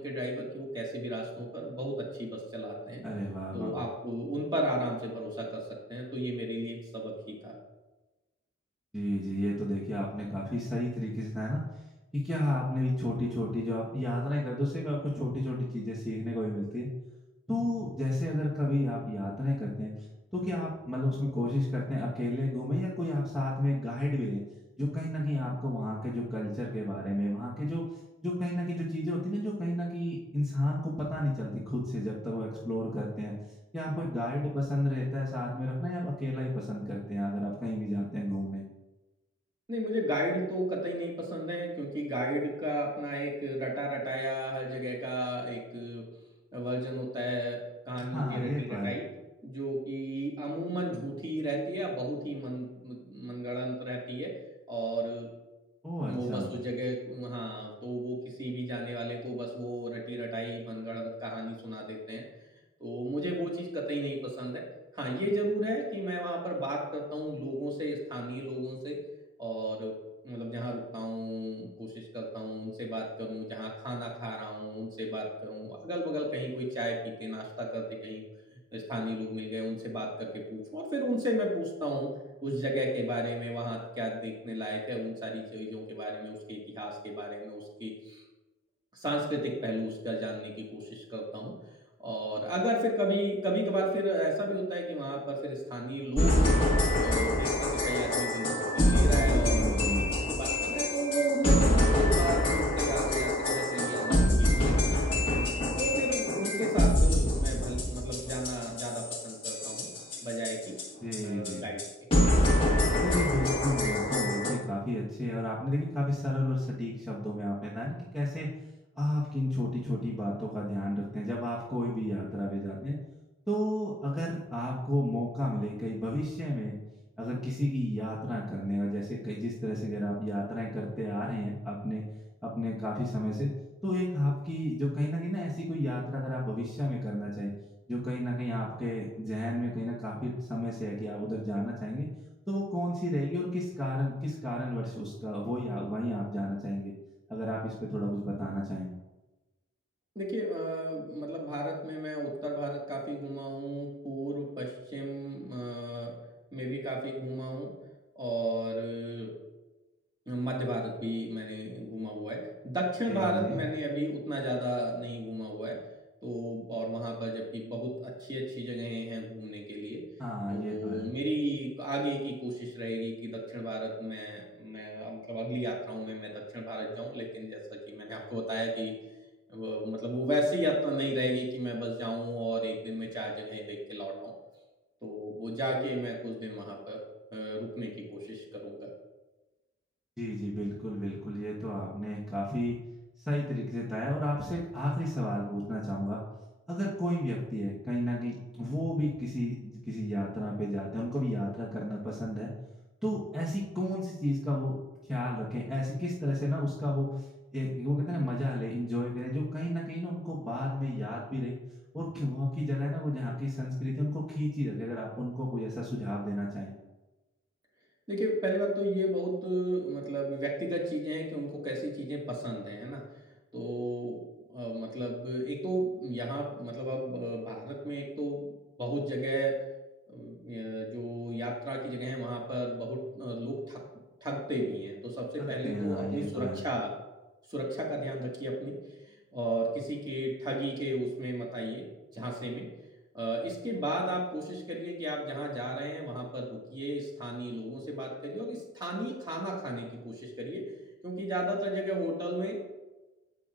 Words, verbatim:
के ड्राइवर कि वो कैसे भी रास्तों पर बहुत अच्छी बस चलाते हैं, अरे वाह, तो वाह! आप उन पर आराम से भरोसा कर सकते हैं, तो ये मेरे लिए एक सबक ही था। जी, जी। ये तो देखिए आपने काफ़ी सही तरीके से बताया ना कि क्या आपने भी छोटी-छोटी जो आप यात्राएँ करते हो उससे भी आपको छोटी-छोटी चीज़ें सीखने को भी मिलती है। तो जैसे अगर कभी आप यात्राएँ करते हैं, तो क्या आप मतलब उसमें कोशिश करते हैं अकेले घूमें या कोई आप साथ में गाइड भी लें? जो कहीं न कहीं आपको वहाँ के जो कल्चर के बारे में, वहाँ के जो जो कहीं न कहीं जो चीज़ें होती हैं ना, जो कहीं न कहीं इंसान को पता नहीं चलती खुद से जब तक वो एक्सप्लोर करते हैं। क्या आपको एक गाइड पसंद रहता है साथ में रखना या आप अकेला ही पसंद करते हैं अगर आप कहीं भी जाते हैं घूमने? नहीं, मुझे गाइड तो कतई नहीं पसंद है क्योंकि गाइड का अपना एक रटा-रटाया हर जगह का एक वर्ज़न होता है, कहानी की हाँ, ये तो है। रटी-रटाई, जो कि अमूमन झूठी रहती है या बहुत ही मन म मनगढ़ंत रहती है और ओह! वो अच्छा। बस उस जगह हाँ, तो वो किसी भी जाने वाले को बस वो रटी-रटाई मनगढ़ंत कहानी सुना देते हैं। तो मुझे वो चीज़ कतई नहीं पसंद है। हाँ, ये ज़रूर है कि मैं वहाँ पर बात करता हूँ लोगों से, स्थानीय लोगों से और मतलब जहाँ रुकता हूँ, कोशिश करता हूँ उनसे बात करूँ, जहाँ खाना खा रहा हूँ, उनसे बात करूँ। अगल-बगल कहीं कोई चाय पीते, नाश्ता करते कहीं स्थानीय लोग मिल गए, उनसे बात करके पूछूँ और फिर उनसे मैं पूछता हूँ उस जगह के बारे में, वहाँ क्या देखने लायक है, उन सारी चीज़ों के बारे में, उसके इतिहास के बारे में, उसकी सांस्कृतिक पहलू उसका जानने की कोशिश करता हूँ। और अगर फिर कभी कभी-कभार फिर ऐसा भी होता है कि वहाँ पर फिर स्थानीय लोग अ, देखते हैं कि भाई आदमी दिलचस्पी ले रहा है और अच्छे से बात कर रहा है, तो वो उनमें फिर कुछ बात तैयार हो जाती है, चलिए आज हम ये देखेंगे। तो फिर उनके साथ मैं भल मतलब जाना ज़्यादा पसंद करता हूँ, बजाए कि जी, अ, जी। गाइड के। जी, बिल्कुल, बिल्कुल। देखिए, काफ़ी अच्छे और आपने देखिए काफ़ी सरल और सटीक शब्दों में आपने बताया ना कि कैसे आप किन छोटी-छोटी बातों का ध्यान रखते हैं जब आप कोई भी यात्रा पे जाते हैं। तो अगर आपको मौका मिले कहीं भविष्य में अगर किसी की यात्रा करने का जैसे कई जिस तरह से अगर आप यात्राएँ करते आ रहे हैं अपने अपने काफ़ी समय से, तो एक आपकी जो कहीं न कहीं ना ऐसी कोई यात्रा अगर आप भविष्य में करना चाहें, जो कहीं न कहीं आपके ज़हन में कहीं न काफ़ी समय से है कि आप उधर जाना चाहेंगे, तो वो कौन-सी रहेगी और किस कारण किस कारणवश उसका वो या वहीं आप जाना चाहेंगे? अगर आप इस पे थोड़ा कुछ बताना चाहें? देखिए अ, मतलब भारत में मैं उत्तर भारत काफ़ी घूमा हूँ, पूर्व, पश्चिम अ, में भी काफ़ी घूमा हूँ और मध्य भारत भी मैंने घूमा हुआ है। दक्षिण जी, भारत जी। मैंने अभी उतना ज़्यादा नहीं घूमा हुआ है, तो और वहाँ पर जबकि बहुत अच्छी-अच्छी जगहें हैं घूमने के लिए। हाँ, ये तो तो है। मेरी आगे की कोशिश रहेगी कि दक्षिण भारत में मैं मतलब अगली यात्राओं में मैं दक्षिण भारत जाऊँ, लेकिन जैसा कि मैंने आपको बताया कि वो मतलब वो वैसी यात्रा नहीं रहेगी कि मैं बस जाऊँ और एक दिन में चार जगहें देख के लौट आऊँ। तो वो जाके मैं कुछ दिन वहाँ पर अ, रुकने की कोशिश करूँगा। जी, जी। बिल्कुल, बिल्कुल। ये तो आपने काफ़ी सही तरीके से बताया और आपसे एक आखिरी सवाल पूछना चाहूँगा। अगर कोई व्यक्ति है, कहीं न कहीं वो भी किसी किसी यात्रा पे जाते हैं, उनको भी यात्रा करना पसंद है, तो ऐसी कौन-सी चीज़ का वो ख़्याल रखें? ऐसी किस तरह से ना उसका वो ए वो कहते हैं ना मज़ा लें, एन्जॉय करें, जो कहीं न कहीं ना उनको बाद में याद भी रहे और क वहाँ की जगह ना वो जहाँ की संस्कृति है, उनको खींची रखे? अगर आप उनको कोई ऐसा सुझाव देना चाहें। देखिए, पहली बात तो ये बहुत मतलब व्यक्तिगत चीज़ें हैं कि उनको कैसी चीज़ें पसंद हैं, है ना? तो अ, मतलब एक तो यहाँ मतलब अब अ, भारत में एक तो बहुत जगह अ, य जो यात्रा की जगह है वहाँ पर बहुत अ, लोग ठग ठगते भी हैं। तो सबसे लगते पहले हैं, तो हाँ, अपनी ये तो है। सुरक्षा सुरक्षा का ध्यान रखिए अपनी और किसी के ठगी के उसमें मत आइए झांसे में। अ, इसके बाद आप कोशिश करिए कि आप जहाँ जा रहे हैं वहाँ पर रुकिए, स्थानीय लोगों से बात करिए और स्थानीय खाना खाने की कोशिश करिए क्योंकि ज़्यादातर जगह होटल में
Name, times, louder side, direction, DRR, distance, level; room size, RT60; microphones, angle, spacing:
voice 1, 0.0-3.0 3.5-7.5 39.7-46.1 46.5-47.6 47.9-49.1 49.4-54.3 54.7-55.3 56.1-62.3 62.8-64.6 64.9-69.0 69.4-69.9 70.2-78.2 78.5-82.1 82.4-88.2 88.9-91.5 92.0-96.6 96.9-98.5 98.7-100.0 100.3-105.2 105.8-109.9 110.2-110.8 111.2-111.8 150.2-156.1 156.5-157.8 158.2-159.3 160.3-165.8 166.2-170.0 170.5-178.9 179.5-184.3 185.0-187.0 187.3-188.9 218.1-223.0 223.5-224.2 224.5-228.5 228.8-229.6 230.1-233.8 234.2-236.9 237.5-238.8 239.1-241.9 242.1-242.7 243.1-250.6 251.0-252.6, right 1 dB, 20° right, -2 dB, 1.9 m, -34 dB
voice 2, 3.0-3.7 8.9-11.6 12.1-16.9 17.5-19.9 20.3-24.4 24.8-27.8 28.2-33.3 33.7-38.7 48.0-48.9 55.8-56.5 99.4-100.1 111.0-111.6 113.0-118.5 119.0-123.0 123.5-126.8 127.2-132.0 132.4-133.5 133.8-137.5 137.9-142.1 142.5-146.9 147.3-148.9 163.1-163.6 170.2-171.1 190.2-192.8 193.2-196.2 196.7-202.5 203.0-204.8 205.0-207.2 207.5-211.6 211.9-216.7 235.4-236.6, left 1 dB, 5° right, -8 dB, 1.3 m, -32 dB
sound 1, 96.2-110.9 111.1-111.2 111.4-111.5 111.8-111.9 112.1-114.5, left 1 dB, 25° left, 1.7 m, -26 dB
16.5 x 5.8 x 2.5 m, 1.1 s
head